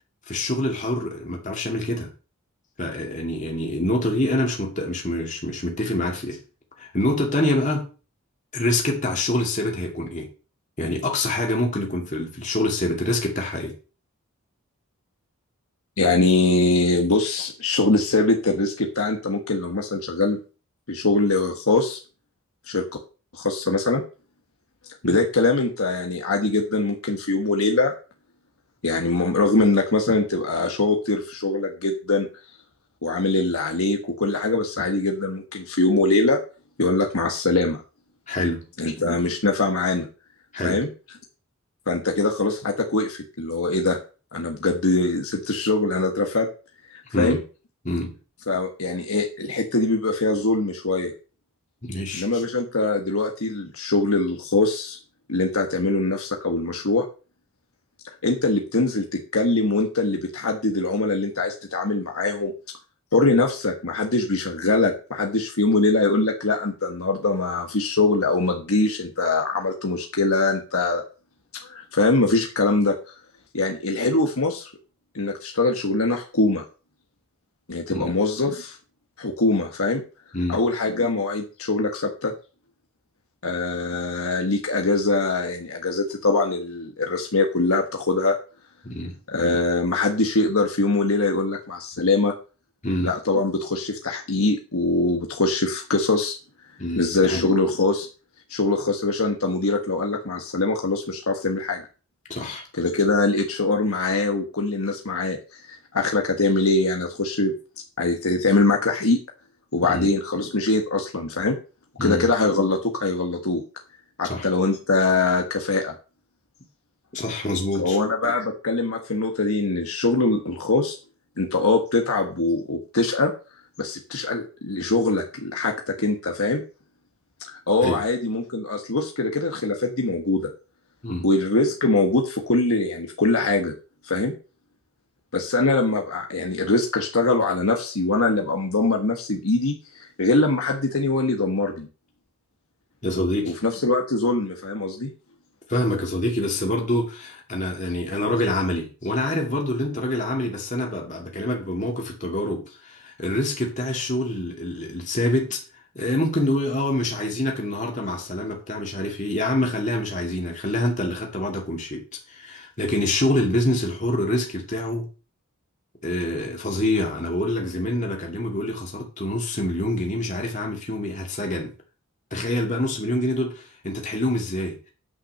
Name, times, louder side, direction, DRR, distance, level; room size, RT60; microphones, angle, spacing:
voice 1, 0.3-2.1 2.8-6.4 6.8-7.9 8.5-10.3 10.8-13.7 25.0-25.2 38.3-38.7 40.5-40.8 47.1-47.4 47.8-48.2 51.8-52.4 77.9-78.1 80.3-80.6 88.8-89.1 92.8-93.1 96.8-97.5 102.3-102.6 109.8-110.1 112.0-112.3 114.2-114.5 117.1-118.0 127.8-128.0 131.0-131.3 143.0-143.5 145.7-155.6 155.9-165.1 166.0-171.7 172.3-174.9, left 1 dB, 35° left, 0 dB, 2.4 m, -26 dB
voice 2, 16.0-20.4 20.9-22.0 22.7-22.8 23.3-24.0 25.0-27.9 28.8-32.3 33.0-36.4 36.8-37.8 38.8-40.1 40.6-40.9 41.9-44.0 44.3-46.5 46.9-47.4 48.5-51.1 52.1-55.0 55.3-57.0 58.2-59.0 59.3-62.5 63.1-71.0 71.7-72.9 73.5-74.7 75.1-76.6 77.7-78.7 79.2-80.0 80.5-82.3 83.4-88.3 89.3-92.3 93.0-96.4 97.0-98.1 98.5-101.8 102.8-107.5 108.0-109.2 109.7-111.6 112.0-113.6 114.2-115.9 117.8-121.0 121.4-123.3 123.8-126.6 127.4-130.5 131.2-133.7 134.0-134.3 135.3-141.9 143.4-145.1, left 3 dB, 85° left, 1 dB, 1.5 m, -22 dB
9.8 x 5.8 x 6.7 m, 0.34 s
head